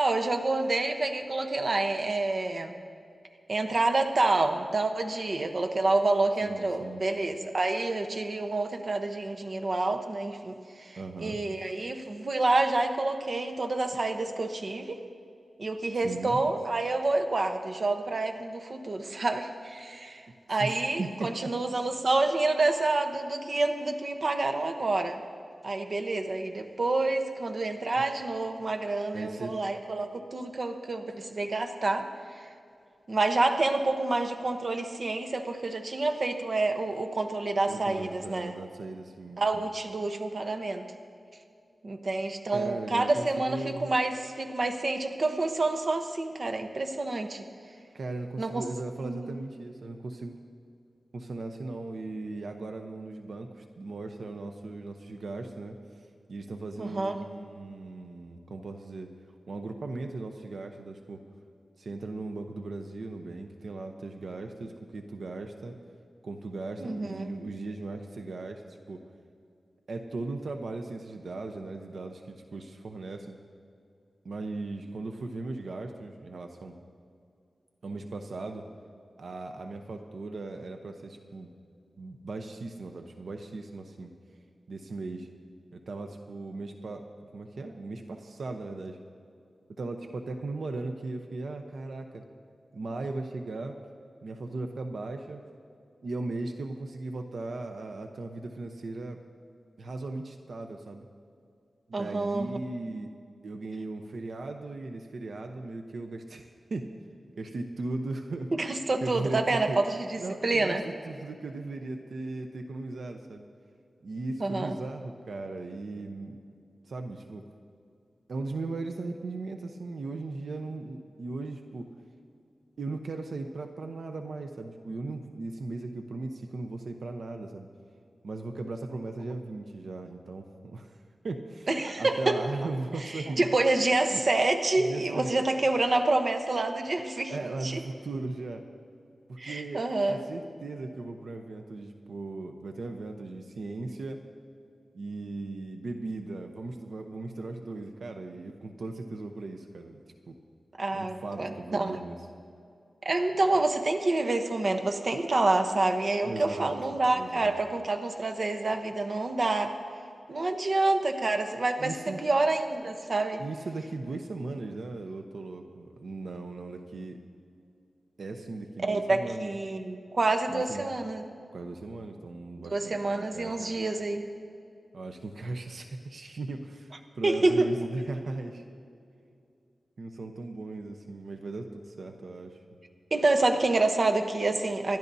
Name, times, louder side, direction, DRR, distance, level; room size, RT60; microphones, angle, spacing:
voice 1, 0.0-2.8 3.5-15.0 15.6-25.2 25.6-32.1 32.3-32.4 33.1-38.6 39.4-40.8 41.8-47.4 48.4-48.6 49.0-49.4 56.8-57.2 66.8-67.3 101.9-102.6 108.5-110.8 114.4-114.8 131.7-132.4 133.1-137.3 137.6-137.8 139.4-140.2 150.8-152.0 153.0-159.7 160.3-163.4 168.8-171.2 172.7-174.2 177.2-177.7 183.1-185.0, right 2 dB, 50° right, 5 dB, 1.0 m, -28 dB
voice 2, 6.4-7.0 11.0-11.4 16.0-16.4 20.5-21.5 27.9-28.0 29.1-29.5 37.7-39.6 42.5-43.9 47.9-50.4 51.1-55.8 56.3-59.1 59.5-61.2 61.8-65.8 66.2-69.0 69.9-73.4 74.2-76.8 77.8-78.6 79.2-81.5 82.0-84.1 84.7-85.3 85.7-87.0 87.3-89.0 89.8-92.2 92.7-93.8 94.2-95.4 96.0-99.2 99.8-101.1 101.9-103.1 103.4-106.9 107.4-108.5 109.0-109.8 110.2-113.4 114.0-116.4 116.9-117.4 118.3-121.9 122.8-127.7 128.2-131.0 131.2-131.7 132.0-133.5 134.1-134.2 134.8-135.3 137.3-138.6 139.3-144.2 144.9-150.0 150.3-150.4 150.9-152.2 153.5-153.6 156.2-156.7 157.1-157.5 161.8-162.2 163.4-167.2 168.2-169.5 170.5-170.9 171.5-173.8 174.9-178.6 180.0-182.6, right 3 dB, 75° right, 4 dB, 0.8 m, -37 dB
27.0 x 12.0 x 2.8 m, 2.4 s
wide cardioid pair, 115°, 0 cm